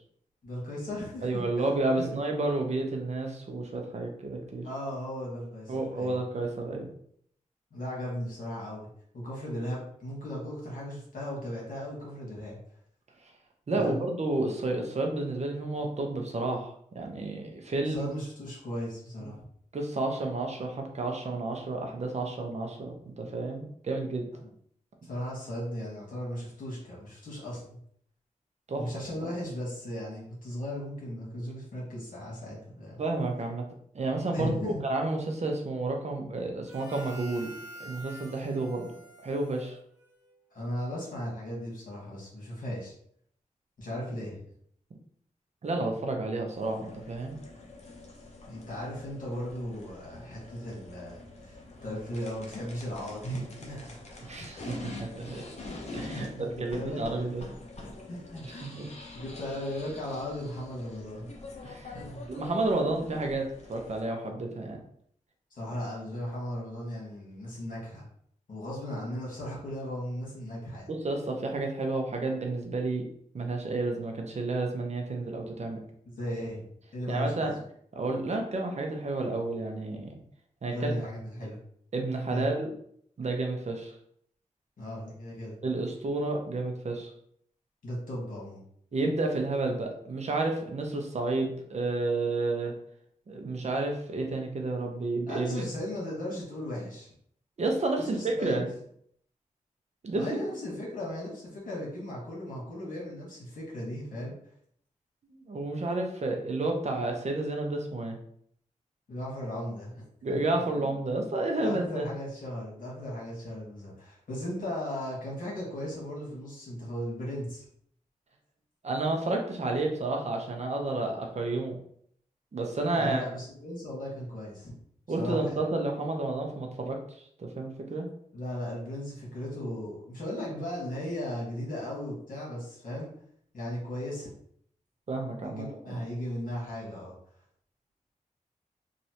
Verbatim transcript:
ده القيصر. ايوه، اللي هو بيلعب سنايبر وبيقتل ناس وشوية حاجات كده كتير. اه هو ده هو القيصر هو ده ايوه. القيصر، ايوه. ده عجبني بصراحة قوي. وكفر دلهاب ممكن اكون اكتر حاجة شفتها وتابعتها قوي كفر دلهاب. لا، فاهم. وبرضه الصي... الصياد بالنسبة لي فيهم هو الطب بصراحة، يعني فيلم. الصياد ما شفتوش كويس بصراحة. قصة عشرة من عشرة، حبكة عشرة من عشرة، أحداث عشرة من عشرة، أنت فاهم، جامد جدا. بصراحة الصياد يعني يعتبر ما شفتوش كان ما شفتوش اصلا. مش تحفة عشان بصراحة. وحش، بس يعني كنت صغير ممكن ما كنتش مركز ساعة ساعتها فاهم. فاهمك عامة. يعني مثلا برضه كان عامل مسلسل اسمه رقم آه، اسمه رقم مجهول. المسلسل ده حلو برضه، حلو فشخ. انا بسمع الحاجات دي بصراحة بس بشوفهاش، مش عارف ليه. لا، أنا بتفرج عليها صراحة، أنت فاهم. انت عارف انت برضو آه، حتة ال انت قلت لي اه ما بتحبش العربي. ما تكلمنيش عربي ده. كنت لك على العربي محمد رمضان. محمد رمضان في حاجات اتفرجت عليها وحبيتها يعني. بصراحة لا، بالنسبة لي محمد رمضان يعني من الناس الناجحة، وغصب عننا بصراحة كلنا هو من الناس الناجحة يعني. بص يا اسطى، في حاجات حلوة وحاجات بالنسبة لي ملهاش أي لازمة، ما كانش لها لازمة إن هي تنزل أو تتعمل. زي ايه؟ ايه اللي يعني ملوش مثلا، لازمة؟ أقول لا، نتكلم عن الحاجات الحلوة الأول يعني. يعني تمام، كان الحاجات الحلوة. ابن ها. حلال، ده جامد فشخ. اه ده كده كده. الأسطورة جامد فشخ. ده التوب عموما. يبدأ في الهبل بقى، مش عارف نسر الصعيد، آه مش عارف ايه تاني كده، يا ربي لا نسر إيه. الصعيد ما تقدرش تقول وحش. يا اسطى نفس نسر الفكرة. الصعيد ما نفس هي نفس الفكرة، ما هي نفس الفكرة بتجيب مع كله، ما هو كله بيعمل نفس الفكرة دي فاهم. ومش عارف اللي هو بتاع السيدة زينب ده اسمه ايه. جعفر العمدة. ج- جعفر العمدة، يا اسطى ايه ده الهبل اكتر ده. حاجات شهرت، ده اكتر حاجات شهرت بصراحة. بس انت كان في حاجة كويسة برضو في النص، انت فوت البرنس. انا ما اتفرجتش عليه بصراحة عشان اقدر اقيمه. بس انا لا لا بس البرنس والله كان كويس. قلت ده بصراحة يعني. مسلسل لمحمد رمضان فما اتفرجتش، انت فاهم الفكرة. لا لا البرنس فكرته مش هقول لك بقى اللي هي جديدة قوي وبتاع، بس فاهم يعني كويسة. فاهمك يجي عامة. منها، هيجي منها حاجة اه.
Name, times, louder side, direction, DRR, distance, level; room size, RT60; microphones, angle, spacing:
voice 1, 0.4-1.5 2.0-2.2 4.6-6.2 7.7-8.9 9.1-12.6 13.7-14.0 17.8-19.4 24.4-24.5 25.0-27.8 28.8-33.0 34.3-34.8 40.5-42.9 43.8-44.4 48.5-54.3 56.1-57.1 58.1-58.7 59.1-61.3 61.9-62.3 65.6-68.0 68.5-70.8 76.2-76.6 76.9-77.5 80.7-81.6 82.3-82.5 84.8-85.6 87.8-88.6 95.2-97.1 98.0-98.7 100.2-104.3 109.1-110.0 110.3-110.4 110.8-110.9 111.6-117.6 122.9-124.8 125.2-125.6 128.3-133.1 133.5-134.3 135.4-137.1, equal, 70° left, -4 dB, 1.5 m, -36 dB
voice 2, 1.2-4.7 5.7-6.9 13.7-18.1 19.7-24.3 28.7-28.9 29.2-29.3 33.0-33.7 33.9-37.5 37.8-38.9 39.2-39.8 45.6-47.4 54.2-55.4 55.9-57.4 58.6-58.9 61.6-61.9 62.3-64.8 70.9-73.1 73.3-75.8 77.1-77.6 77.9-80.1 80.6-80.9 81.4-81.5 81.9-82.7 83.2-83.9 85.6-87.1 88.9-92.7 93.3-95.7 97.6-98.7 100.0-100.4 105.4-108.2 110.2-112.1 118.8-121.8 122.5-123.2 125.1-127.0 127.4-128.1 135.1-136.0, right 2 dB, 50° right, 2 dB, 0.7 m, -31 dB
Harmonica, 36.6-40.4, equal, 10° right, 1.4 m, -48 dB
sound 1, 46.5-64.0, left 2 dB, 50° left, 0.7 m, -45 dB
3.2 x 2.6 x 2.9 m, 0.65 s
cardioid pair, 60°, 14 cm